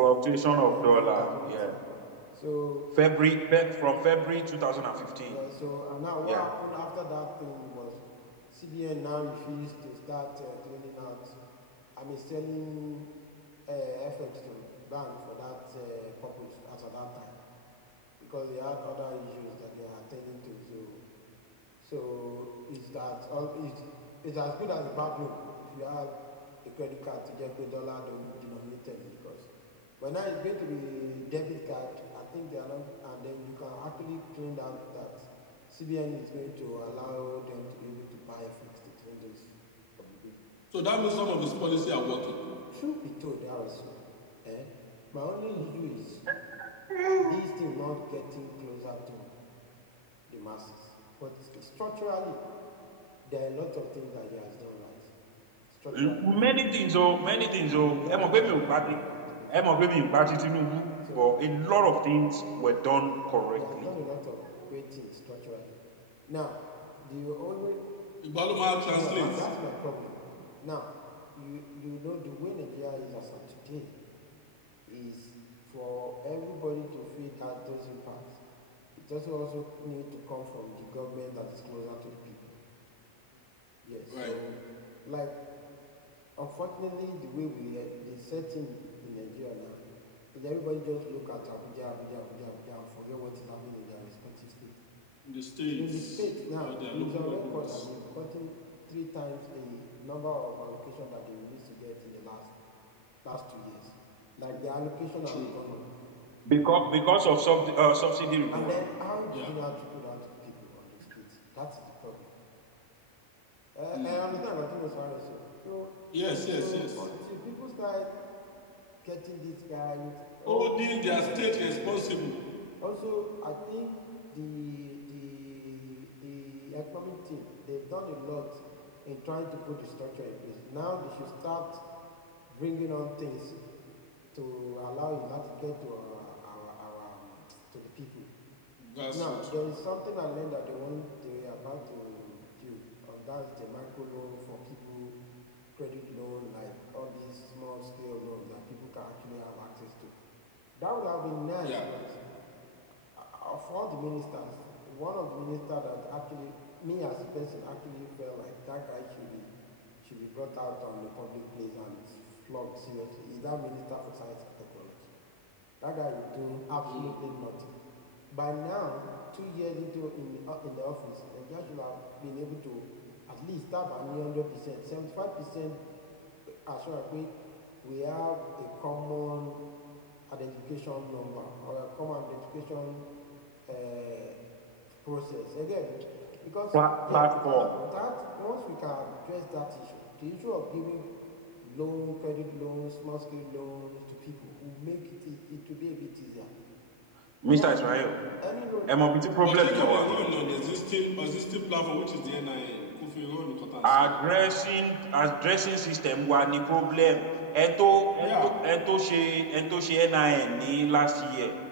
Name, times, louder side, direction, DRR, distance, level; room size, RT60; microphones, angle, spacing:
voice 1, 0.0-1.7 3.0-5.4 6.3-6.4 46.6-47.4 55.9-59.0 59.5-60.9 61.2-63.9 106.5-108.8 186.7-187.6 197.4-198.1 198.9-200.0 203.8-207.2 207.5-208.3 208.6-211.5, right 5 dB, 75° right, 6 dB, 0.9 m, -25 dB
voice 2, 0.7-1.8 2.3-2.8 5.3-8.0 8.5-11.3 12.0-13.1 13.7-17.3 18.2-21.0 21.8-23.8 24.2-26.1 26.6-29.5 30.0-35.3 35.7-39.5 40.0-40.3 42.7-43.9 44.4-44.7 45.1-46.2 47.2-49.3 50.3-50.9 51.2-52.4 53.2-55.1 55.8-56.3 57.8-59.7 61.0-61.5 63.6-64.4 64.7-65.7 66.3-66.6 67.0-67.8 68.9-70.1 70.6-70.9 71.4-73.9 74.9-75.3 75.7-78.2 79.0-82.3 83.8-84.5 85.1-85.3 86.4-88.8 89.0-89.8 90.3-94.7 95.8-98.5 98.9-102.5 103.2-103.9 104.4-105.8 108.5-112.3 113.8-115.4 115.6-115.9 116.6-118.1 119.0-120.1 120.4-120.7 121.0-121.6 121.9-122.1 122.8-124.0 124.3-128.5 129.1-131.8 132.5-133.5 134.3-138.3 139.1-145.1 145.8-150.1 150.8-152.0 153.2-154.6 154.9-159.5 160.0-164.4 164.7-165.0 165.8-167.7 168.3-172.8 173.3-175.9 176.7-177.3 177.8-179.6 180.3-183.0 183.7-184.3 185.0-186.0 186.4-186.8 187.1-187.6 187.9-191.1 191.6-196.5 197.5-197.8 198.4-198.9, left 2 dB, 60° left, 0 dB, 0.5 m, -38 dB
voice 3, 40.7-42.4 68.2-69.3 84.1-84.4 95.2-96.2 96.6-97.6 105.3-105.5 109.3-109.5 113.9-114.2 116.1-116.9 120.5-122.4 138.8-139.4 151.6-151.8 166.9-167.0 199.4-204.2 208.2-208.5, left 2 dB, 80° left, 2 dB, 1.2 m, -31 dB
15.0 x 10.0 x 2.3 m, 2.9 s
omnidirectional pair, 1.4 m